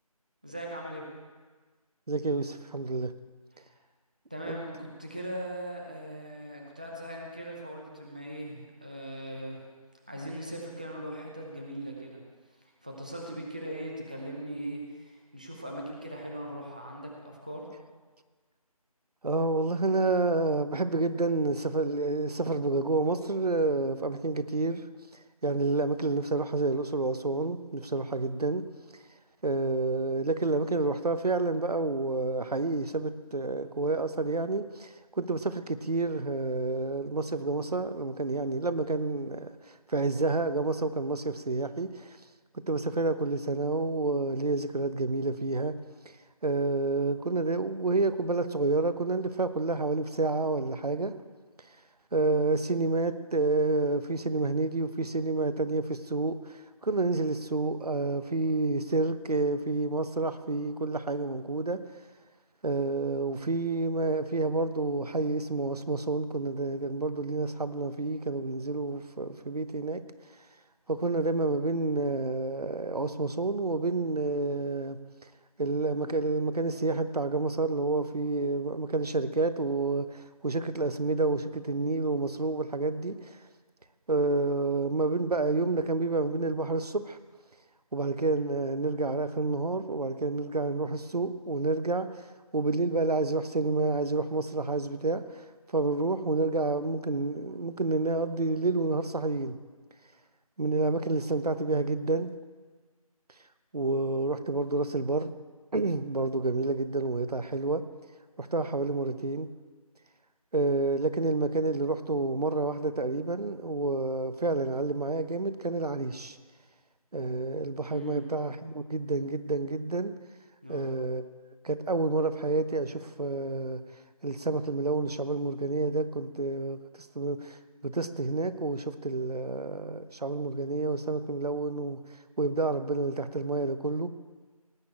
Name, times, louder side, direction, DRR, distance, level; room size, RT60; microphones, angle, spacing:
voice 1, 0.4-1.1 3.5-3.7 4.3-9.6 10.1-12.2 12.5-17.7 117.9-118.2 120.6-120.9, right 1 dB, 15° right, -1 dB, 0.7 m, -39 dB
voice 2, 2.1-3.1 4.4-4.5 19.2-24.8 25.4-28.6 29.4-42.2 42.7-45.8 46.0-46.1 46.4-51.1 52.1-61.8 62.6-70.0 70.9-75.0 75.6-83.3 84.1-87.2 87.9-92.3 92.5-95.4 95.7-99.6 100.6-102.3 103.7-105.3 105.7-107.8 108.4-109.5 110.5-116.4 117.1-120.1 120.7-121.3 121.6-123.8 124.2-126.8 127.1-132.0 132.4-134.1, right 3 dB, 85° right, 12 dB, 1.0 m, -29 dB
18.5 x 6.9 x 8.5 m, 1.4 s
figure-of-eight pair, 175°, 19 cm